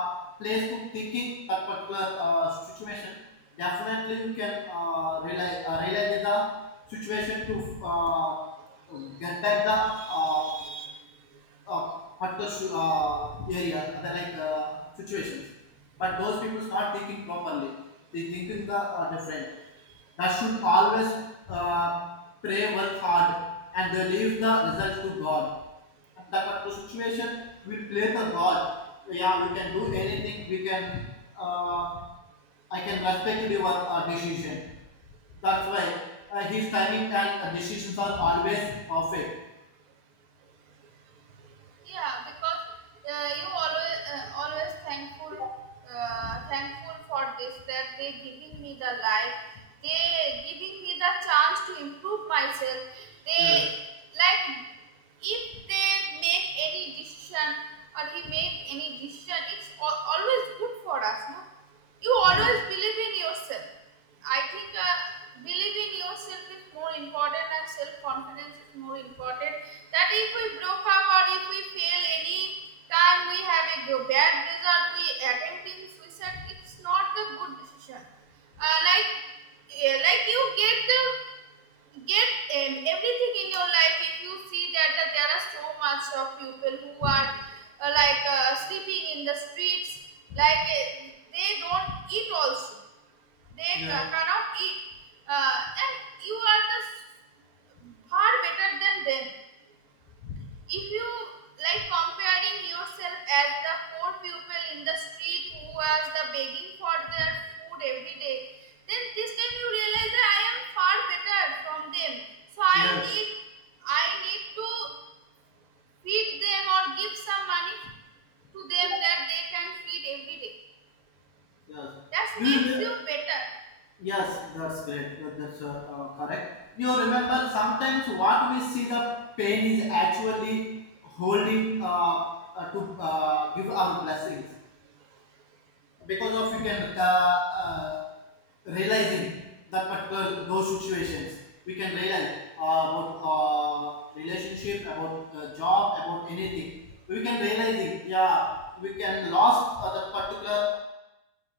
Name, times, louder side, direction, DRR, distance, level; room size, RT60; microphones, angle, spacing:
voice 1, 0.0-3.2 3.6-6.6 6.9-8.5 8.9-10.6 11.7-15.5 16.0-17.8 18.1-19.5 20.2-22.2 22.4-25.6 26.2-31.1 31.4-32.1 32.7-34.7 35.4-39.4 45.3-45.5 46.2-46.3 53.4-53.7 62.3-62.5 87.0-87.1 90.3-90.4 93.8-94.1 100.2-100.5 112.8-113.0 118.9-119.0 121.7-121.9 122.4-123.0 124.0-134.5 136.0-138.2 138.7-141.4 141.7-146.8 147.1-150.8, left 1 dB, 80° left, -2 dB, 1.8 m, -28 dB
voice 2, 10.2-10.9 41.9-42.6 43.0-45.4 45.9-48.1 48.4-49.3 49.8-53.7 54.1-54.4 55.2-55.4 55.7-57.6 58.0-61.4 62.0-63.6 64.2-65.0 65.4-72.5 72.9-76.3 76.8-77.5 77.9-78.0 78.6-79.1 79.7-81.1 82.1-87.3 87.8-89.8 90.4-90.9 91.3-92.5 93.6-94.7 95.3-96.8 97.8-99.3 100.7-101.3 101.6-107.3 107.6-108.4 108.9-112.2 112.6-113.3 113.8-114.9 116.1-117.8 118.5-120.4 122.1-123.4, right 6 dB, 85° right, 3 dB, 2.5 m, -27 dB
8.7 x 3.1 x 3.6 m, 0.90 s
omnidirectional pair, 4.0 m